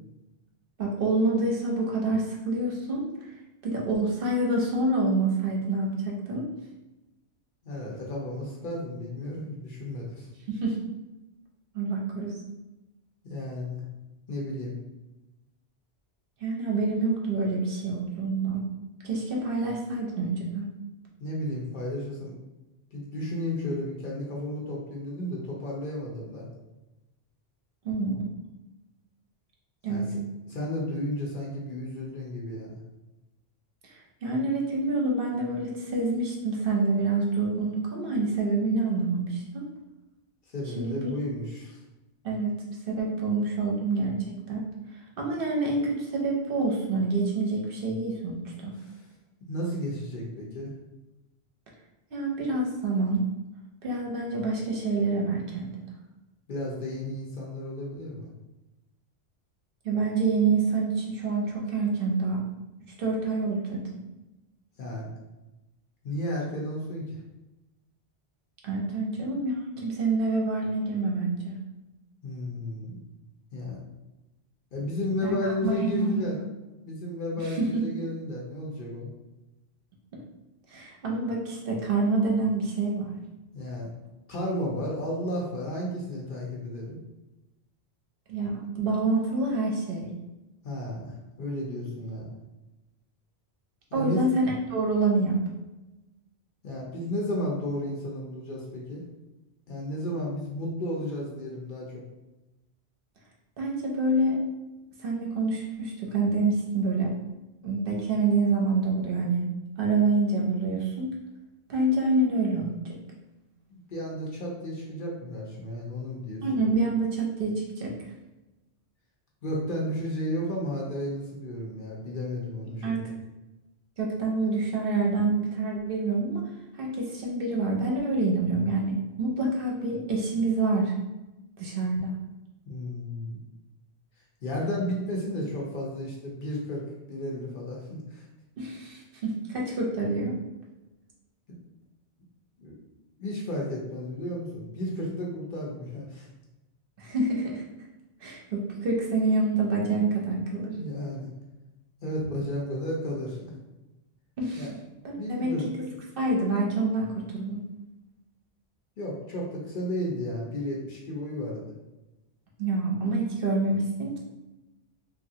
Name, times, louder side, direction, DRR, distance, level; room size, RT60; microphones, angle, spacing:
voice 1, 0.8-3.1 3.6-6.5 10.5-10.8 11.7-12.4 16.4-18.6 19.0-20.7 27.8-28.2 29.8-30.1 34.2-39.7 40.8-41.0 42.2-42.5 42.9-44.1 44.5-44.7 45.2-48.7 52.1-53.2 53.8-55.7 59.8-62.4 63.0-63.8 68.6-71.6 75.2-76.3 77.4-77.8 80.1-80.2 80.7-83.1 88.3-90.1 93.9-95.4 103.6-104.4 105.0-107.1 107.6-109.4 109.8-111.1 111.7-112.9 116.4-117.9 122.8-123.0 124.0-126.4 126.8-130.9 131.6-132.1 138.6-140.4 147.0-147.6 148.2-150.8 154.4-154.7 155.0-155.7 156.2-157.6 162.6-164.2, right 3 dB, 60° right, -2 dB, 0.7 m, -27 dB
voice 2, 7.6-10.3 13.2-13.8 14.3-14.7 21.2-22.4 22.9-26.5 29.9-30.2 30.5-32.8 40.5-41.8 48.7-49.0 49.4-50.7 56.5-58.3 64.8-65.1 66.0-67.1 72.2-73.0 73.5-73.8 74.7-76.3 76.8-79.1 83.5-83.9 84.3-87.0 90.6-92.3 93.9-94.3 96.6-99.0 99.7-102.0 113.7-116.4 119.4-123.1 132.6-133.4 134.4-137.8 138.1-138.2 141.5-141.6 142.6-142.7 143.2-146.3 150.7-151.3 152.0-153.5 154.5-154.7 155.1-155.7 159.0-161.6, left 1 dB, 55° left, -3 dB, 0.7 m, -33 dB
3.1 x 2.4 x 2.7 m, 1.0 s
omnidirectional pair, 1.1 m